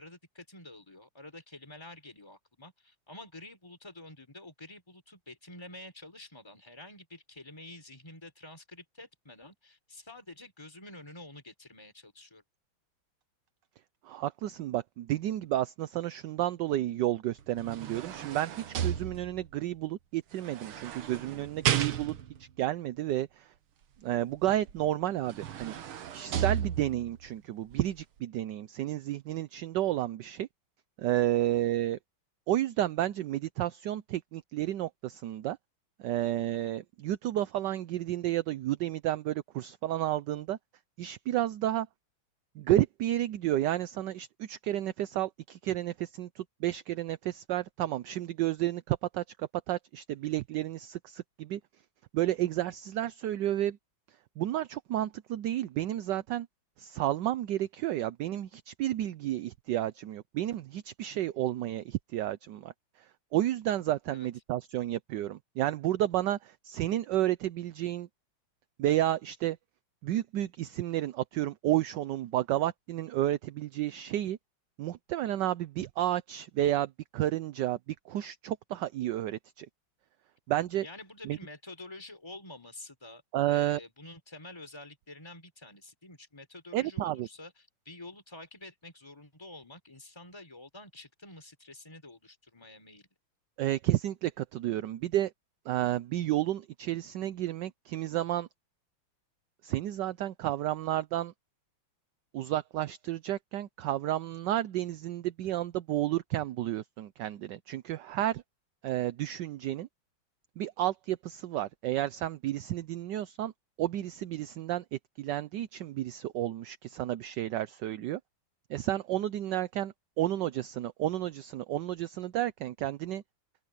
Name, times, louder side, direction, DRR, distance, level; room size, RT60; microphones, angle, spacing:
voice 1, 0.0-12.4 64.1-64.3 80.8-93.1, left 2 dB, 10° left, 4.0 m, -49 dB
voice 2, 14.0-22.1 22.4-23.5 24.0-25.7 26.1-30.5 31.0-32.0 32.5-35.6 36.0-40.6 41.0-41.9 42.6-51.6 52.1-53.8 54.4-56.5 56.8-62.7 63.0-68.1 68.8-69.6 70.0-74.4 74.8-79.7 80.5-80.9 81.2-81.4 83.3-83.8 86.7-87.3 93.6-95.3 95.7-98.5 99.6-101.3 102.3-108.4 108.8-109.9 110.6-113.5 113.8-114.8 115.2-118.2 118.7-123.2, right 13 dB, 70° right, 1.2 m, -31 dB
sound 1, 17.4-19.6 20.4-22.4 24.7-24.8 25.2-27.2 27.7-27.9, right 9 dB, 85° right, 2.0 m, -33 dB
open air
omnidirectional pair, 2.2 m